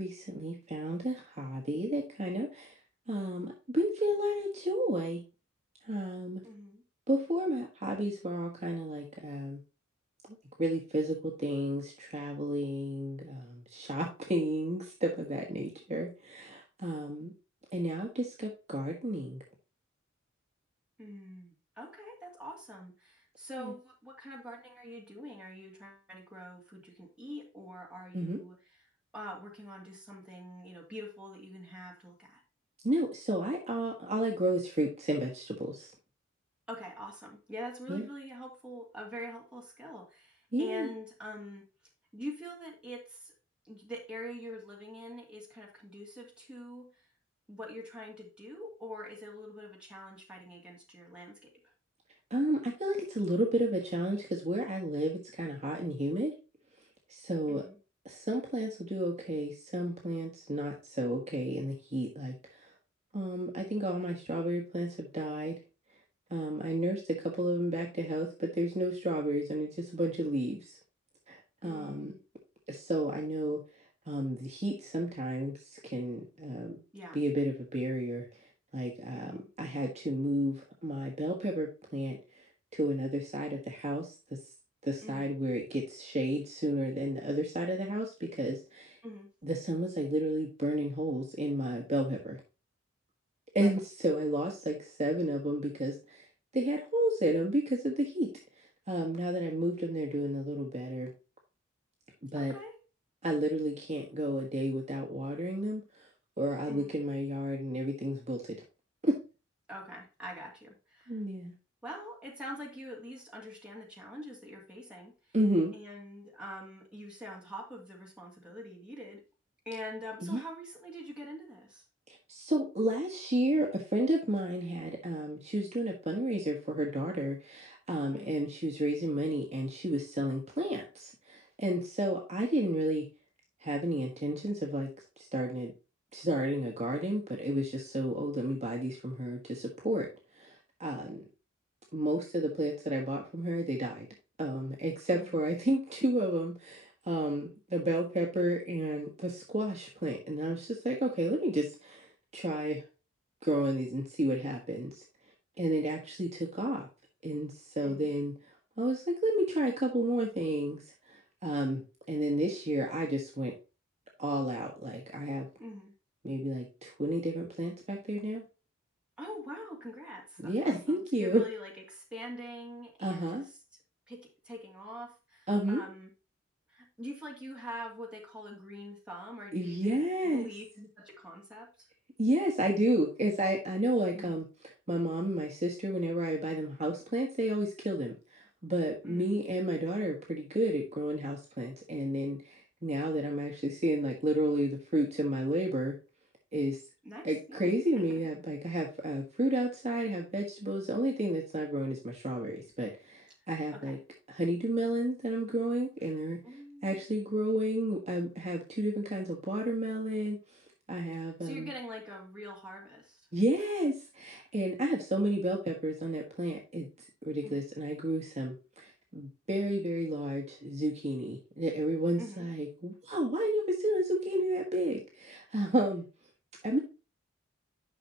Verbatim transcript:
Recently found a hobby that kind of um, brings me a lot of joy. Um, Mhm. Before my hobbies were all kind of like um, like really physical things, traveling, um, shopping, stuff of that nature. Um, and now I've discovered gardening. Mm. Okay, that's awesome. So, Yes. what, what kind of gardening are you doing? Are you trying to grow food you can eat, or are hmm you uh, working on just something, you know, beautiful that you can have to look at? No, so I all, all I grow is fruits and vegetables. Okay, awesome. Yeah, that's really, Yeah. really helpful, a very helpful skill. Yeah. And um, do you feel that it's the area you're living in is kind of conducive to what you're trying to do, or is it a little bit of a challenge fighting against your landscape? Um, I feel like it's a little bit of a challenge because where I live, it's kind of hot and humid. So Hmm. some plants will do okay, some plants not so okay in the heat. Like, um, I think all my strawberry plants have died. Um, I nursed a couple of them back to health, but there's no strawberries and it's just a bunch of leaves. Um, Mm, so I know um, the heat sometimes can um, yeah. be a bit of a barrier. Like um, I had to move my bell pepper plant to another side of the house, the s- the Hmm. side where it gets shade sooner than the other side of the house because Hmm. the sun was like literally burning holes in my bell pepper. And Right. so I lost like seven of them because they had holes in them because of the heat. Um, now that I moved them, they're doing a little better, but Okay. I literally can't go a day without watering them, or I look in my yard and everything's wilted. Okay, I got you. Yeah. Well, it sounds like you at least understand the challenges that you're facing, hmm and um, you stay on top of the responsibility needed. And um, so, Yeah. how recently did you get into this? So last year, a friend of mine had, um, she was doing a fundraiser for her daughter, um, Hmm. and she was raising money and she was selling plants. And so I didn't really have any intentions of like starting a starting a garden, but it was just so, oh, let me buy these from her to support. Um, Most of the plants that I bought from her, they died. Um, except for Hmm. I think two of them, um, the bell pepper and the squash plant. And I was just like, okay, let me just try growing these and see what happens. And it actually took off. And so Hmm. then I was like, let me try a couple more things. Um, and then this year I just went all out. Like I have Hmm. maybe like twenty different plants back there now. Oh wow! Congrats. That's Yeah, awesome. thank So you're you. really like expanding and Uh-huh. just pick taking off. Um, Um, do you feel like you have what they call a green thumb, or do you do you believe yes. in such a concept? Yes, I do. Cause I I know, like, um, my mom and my sister, whenever I buy them houseplants, they always kill them. But me Mm. and my daughter are pretty good at growing houseplants, and then now that I'm actually seeing, like, literally the fruits of my labor is, uh, Nice, nice. crazy to me that, like, I have, uh, fruit outside, I have vegetables. The only thing that's not growing is my strawberries, but I have, Okay. like, honeydew melons that I'm growing, and they're Mm. actually growing. I have two different kinds of watermelon. I have, So you're um getting like a real harvest. Yes, and I have so many bell peppers on that plant, it's Mhm. ridiculous, and I grew some very, very large zucchini that everyone's Mhm. like, "Wow, why I never seen a zucchini that big?" Um, I'm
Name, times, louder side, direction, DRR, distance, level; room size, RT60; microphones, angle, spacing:
voice 1, 0.0-2.7 3.1-5.2 5.8-6.4 7.1-9.6 10.6-17.3 17.7-19.4 23.6-23.7 28.1-28.4 32.8-35.9 37.9-38.1 40.5-40.9 52.3-56.3 57.1-57.6 58.0-62.7 63.1-65.6 66.3-70.8 71.3-72.1 72.7-73.6 74.1-76.8 77.1-78.3 78.7-79.3 79.6-82.4 82.7-84.4 84.8-89.0 89.4-92.4 93.5-96.2 96.5-98.3 98.6-101.1 102.3-102.5 103.2-106.1 106.4-108.6 109.0-109.2 111.1-111.5 115.3-115.7 120.2-120.4 122.1-133.1 133.6-134.9 135.2-135.7 136.1-140.1 140.4-141.2 141.9-144.1 144.4-152.8 153.4-155.0 155.6-156.9 157.2-158.3 158.8-161.8 162.1-163.5 164.2-165.5 166.2-168.4 170.4-171.4 173.0-173.4 175.5-175.8 179.5-180.5 182.2-184.5 184.9-195.9 196.5-196.8 197.2-204.0 204.3-210.6 210.9-211.7 213.3-216.9 217.2-226.0 226.6-226.8, right 1 dB, 35° right, 1 dB, 1.3 m, -32 dB
voice 2, 6.4-6.8 21.0-28.6 29.1-32.4 36.7-41.7 42.1-43.3 43.7-46.9 47.5-51.5 53.6-53.8 57.5-57.8 71.6-72.2 76.9-77.2 79.1-79.5 85.0-85.3 89.0-89.3 93.6-93.7 102.4-102.8 106.7-106.9 109.7-111.2 111.8-115.1 115.7-119.2 119.7-121.8 128.1-128.4 145.1-145.4 157.8-158.1 165.6-165.9 169.2-173.4 174.1-176.1 176.7-181.9 184.1-184.4 189.0-189.4 197.0-198.2 203.7-203.9 206.4-207.0 211.4-213.3 217.4-217.6 222.2-222.5, equal, 5° right, -2 dB, 2.6 m, -45 dB
9.9 x 5.9 x 2.8 m, 0.32 s
head